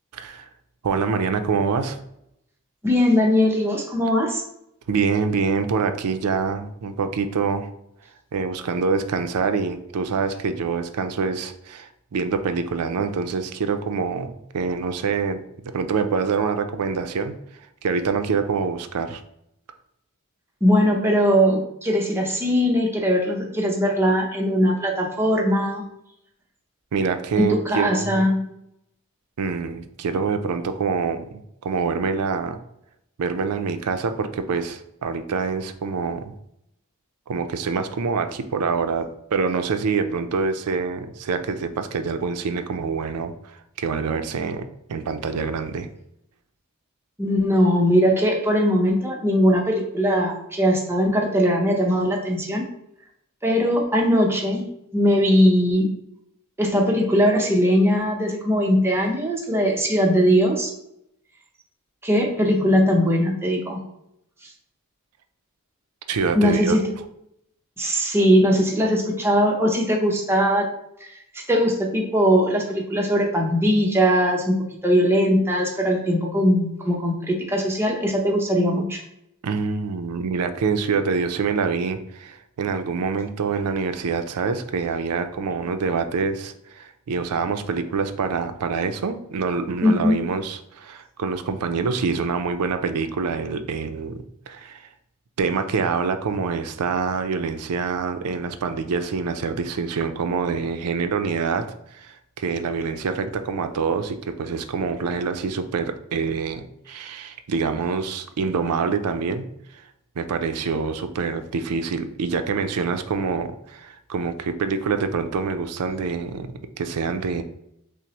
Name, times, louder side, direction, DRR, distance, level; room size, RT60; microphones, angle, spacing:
voice 1, 0.1-0.5 0.8-2.0 4.9-7.7 8.3-17.3 17.8-19.2 26.9-28.3 29.4-32.6 33.2-36.3 37.3-45.9 66.1-66.8 79.4-94.9 95.4-109.4 109.7-109.8 110.2-116.5 116.8-117.4, right 5 dB, 85° right, 9 dB, 0.4 m, -26 dB
voice 2, 2.8-4.4 20.6-25.8 27.4-28.4 47.2-52.6 53.4-54.6 54.9-55.9 56.6-60.7 62.0-63.8 66.3-66.9 67.8-70.7 71.0-71.1 71.3-79.0 89.8-90.2, equal, 10° right, 0 dB, 0.7 m, -20 dB
5.9 x 2.0 x 2.9 m, 0.79 s
head